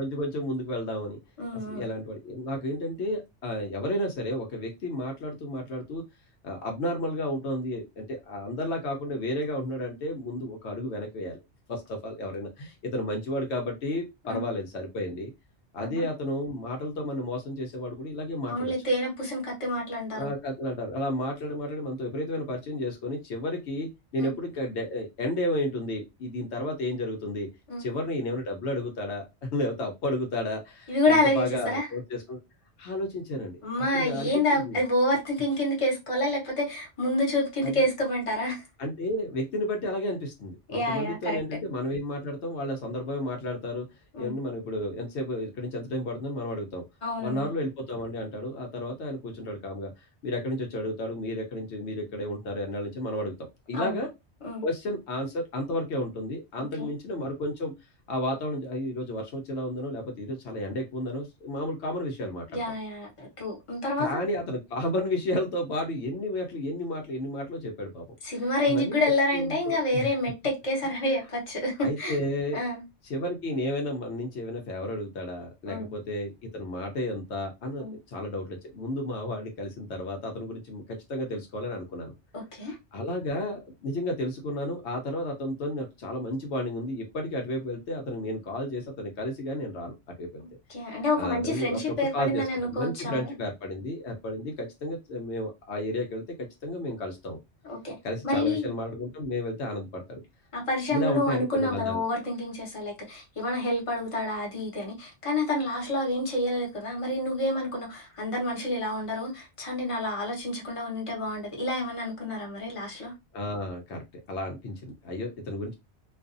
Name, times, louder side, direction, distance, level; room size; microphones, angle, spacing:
voice 1, 0.0-1.2 1.6-6.0 6.4-11.4 11.7-15.3 15.7-18.7 20.1-27.5 27.8-32.4 32.8-34.8 37.6-37.8 38.8-43.9 44.2-46.8 47.2-49.9 50.2-53.3 53.7-54.1 54.6-57.7 58.1-62.6 64.0-68.0 68.7-69.0 69.3-70.1 71.8-72.6 73.0-82.1 82.6-90.4 91.2-97.4 98.0-100.2 100.9-102.0 113.3-115.7, left 1 dB, 75° left, 0.9 m, -32 dB
voice 2, 1.4-1.9 14.3-14.4 15.8-16.0 18.5-20.3 24.2-24.3 27.7-27.9 30.9-31.9 33.6-38.6 40.7-41.4 44.1-44.4 47.0-47.5 53.7-54.0 54.4-54.6 56.8-56.9 62.5-64.2 68.2-72.2 72.5-72.8 75.7-75.9 77.8-78.0 82.3-82.7 90.4-93.3 97.6-98.0 98.2-98.7 100.5-113.1, left 1 dB, 30° left, 0.9 m, -28 dB
2.5 x 2.3 x 2.4 m
omnidirectional pair, 1.2 m